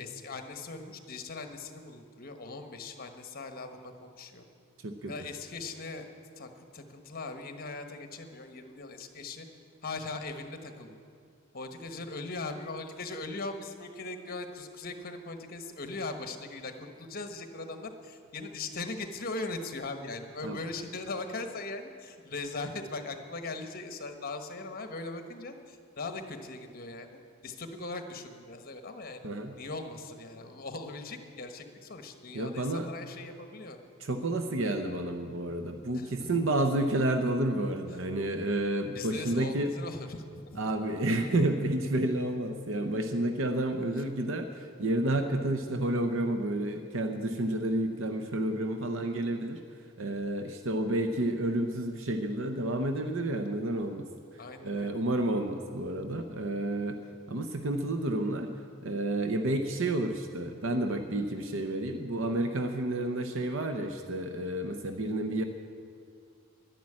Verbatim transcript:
Eski annesi ölmüş, dijital annesini bulunduruyor. on on beş yıl annesi hala bununla konuşuyor. Çok kötü. Eski eşine tak, takıntılı abi, yeni hayata geçemiyor. yirmi yıl eski eşi hala evinde takılıyor. Politikacılar ölüyor abi, politikacı ölüyor. Bizim ülkedeki Kuzey Kore politikacısı ölüyor abi, başına gider. Kurtulacağız diyecekler adamlar. Yeni dijitalini getiriyor, o yönetiyor abi yani. Böyle, böyle şeylere de bakarsan yani rezalet, bak aklıma geldikçe daha sayarım abi, böyle bakınca daha da kötüye gidiyor yani. Distopik olarak düşündüm biraz evet ama yani Hı. niye olmasın yani, olabilecek gerçeklik sonuçta. Dünyada ya insanlar her şeyi yapabiliyor. Çok olası geldi bana bu arada. Bu kesin bazı ülkelerde olur bu arada. Hani e, başındaki... Abi hiç belli olmaz. Yani başındaki adam ölür gider. Yerine hakikaten işte hologramı, böyle kendi düşünceleri yüklenmiş hologramı falan gelebilir. Ee, işte o belki ölümsüz bir şekilde devam edebilir yani, neden olmasın. Ee, umarım olmaz bu arada. Ee, ama sıkıntılı durumlar. Ee, ya belki şey olur işte. Ben de bak bir iki bir şey vereyim. Bu Amerikan filmlerinde şey var ya işte e, mesela birinin bir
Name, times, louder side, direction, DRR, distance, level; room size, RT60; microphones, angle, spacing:
voice 1, 0.0-4.4 5.1-6.1 6.4-9.5 9.8-11.0 11.5-27.1 27.4-29.2 29.6-33.8 35.9-36.4 38.9-40.6 54.4-55.0, left 3 dB, 45° left, 7 dB, 1.2 m, -40 dB
voice 2, 4.8-5.1 20.4-20.6 29.2-29.6 32.3-32.9 34.0-39.7 40.6-49.6 50.0-54.1 54.6-57.0 57.3-58.5 58.8-65.4, right 1 dB, 65° right, 7 dB, 0.8 m, -30 dB
11.5 x 10.5 x 8.7 m, 2.3 s
head